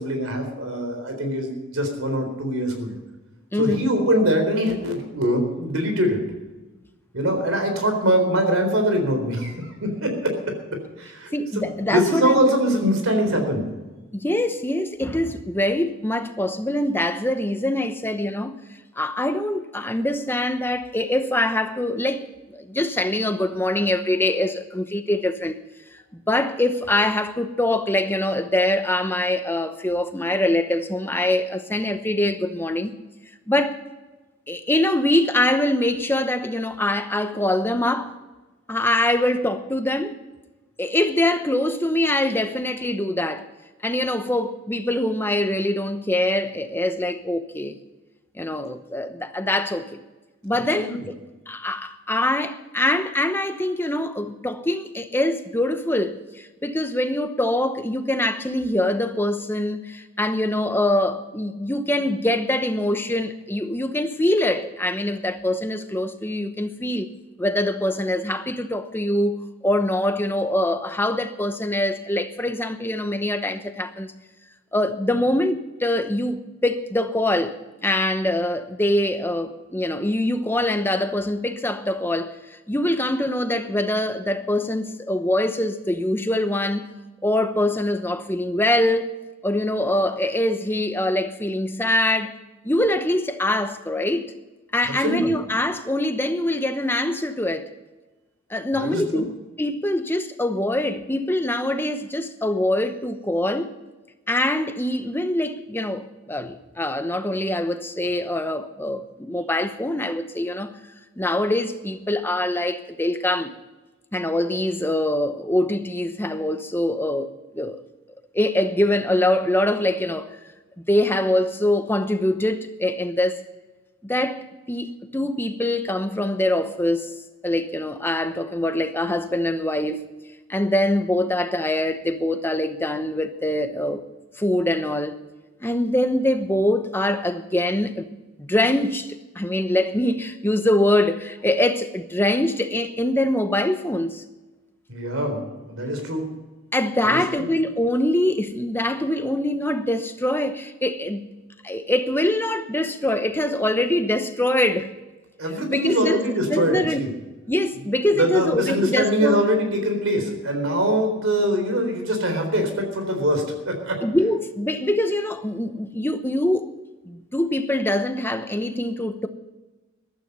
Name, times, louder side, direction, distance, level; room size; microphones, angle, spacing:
voice 1, 0.0-2.9 3.6-6.2 7.1-10.3 11.0-13.7 50.5-51.0 94.8-95.3 98.7-99.2 144.9-146.3 147.0-147.5 155.4-157.1 158.2-164.0, equal, 90° right, 4.0 m, -23 dB
voice 2, 3.5-3.8 11.3-12.5 14.1-18.6 19.0-25.5 26.3-33.0 33.5-33.8 34.5-38.1 38.7-40.2 40.8-43.5 43.8-47.7 48.3-50.0 50.4-51.1 51.5-67.1 67.4-74.1 74.7-86.8 87.2-89.2 89.4-92.4 92.6-94.3 94.7-97.7 98.5-99.3 99.6-103.7 104.3-110.7 111.2-113.5 114.1-117.8 118.3-120.3 120.9-123.4 124.0-127.1 127.4-130.0 130.5-134.0 134.4-135.2 135.6-138.1 138.4-144.2 146.7-151.3 151.6-154.9 155.7-157.1 157.5-159.4 164.0-166.7 167.0-169.3, left 1 dB, 10° left, 0.9 m, -24 dB
15.0 x 12.5 x 5.5 m
head